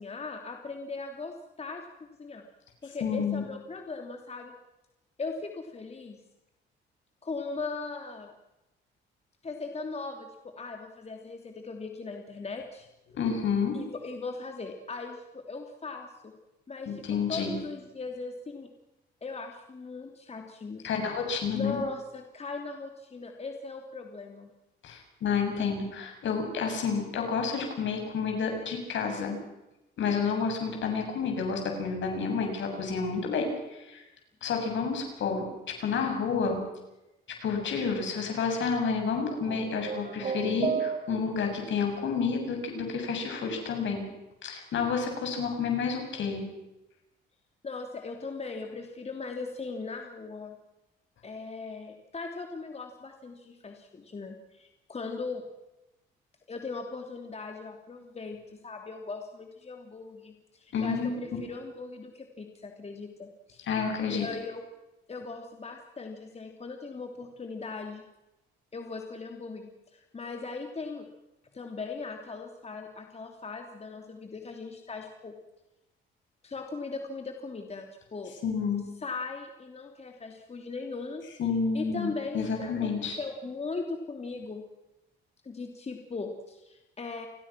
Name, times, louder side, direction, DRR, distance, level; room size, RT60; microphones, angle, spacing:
voice 1, 0.0-1.8 2.2-2.4 2.8-4.5 5.2-6.2 7.2-8.3 9.4-12.9 13.7-16.3 16.7-17.0 17.3-18.7 19.2-20.8 21.5-24.5 47.6-50.6 51.2-55.4 56.5-64.6 65.1-68.0 68.7-71.1 71.5-75.3 76.4-78.3 79.0-81.2 81.7-84.6 85.4-87.3, left 3 dB, 30° left, 3 dB, 3.1 m, -39 dB
voice 2, 3.0-3.5 13.1-13.8 16.9-17.5 20.8-21.8 24.8-29.4 30.0-34.0 34.4-36.6 37.4-44.0 44.4-46.5 60.7-61.1 63.7-64.3 78.4-78.8 81.4-83.2, left 5 dB, 70° left, 3 dB, 7.5 m, -30 dB
sound 1, 39.5-41.5, right 6 dB, 35° right, 1.0 m, -33 dB
29.5 x 20.0 x 6.1 m, 0.96 s
cardioid pair, 90°, 20 cm